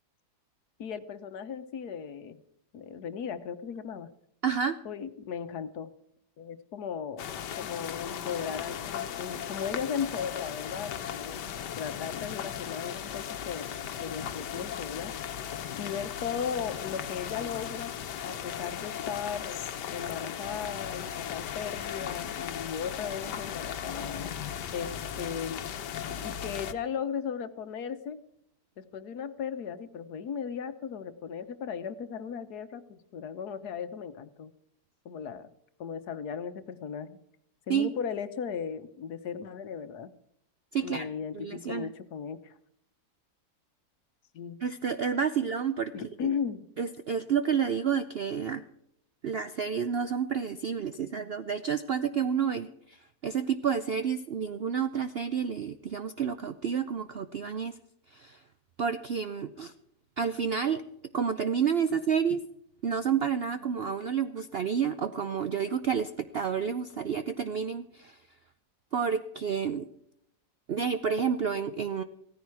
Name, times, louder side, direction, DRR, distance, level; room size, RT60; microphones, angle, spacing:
voice 1, 0.8-2.4 2.7-4.1 4.8-5.9 6.4-7.3 7.6-13.7 14.0-15.1 15.8-17.9 18.2-24.3 24.7-25.6 26.2-28.2 28.8-34.5 35.0-35.5 35.8-37.2 37.7-40.1 40.8-42.5 44.3-44.6 45.9-46.6, left 7 dB, 70° left, 11 dB, 1.5 m, -36 dB
voice 2, 4.4-4.8 37.7-37.9 40.7-41.1 41.3-41.9 44.6-45.9 46.2-46.3 46.8-48.6 49.2-57.8 58.1-58.4 58.8-59.7 60.2-60.8 61.1-62.4 62.8-68.2 68.9-69.9 70.7-72.0, right 7 dB, 65° right, 11 dB, 0.6 m, -30 dB
sound 1, 7.2-26.7, left 9 dB, 85° left, 1.5 m, -37 dB
16.5 x 14.0 x 4.7 m, 0.74 s
omnidirectional pair, 1.8 m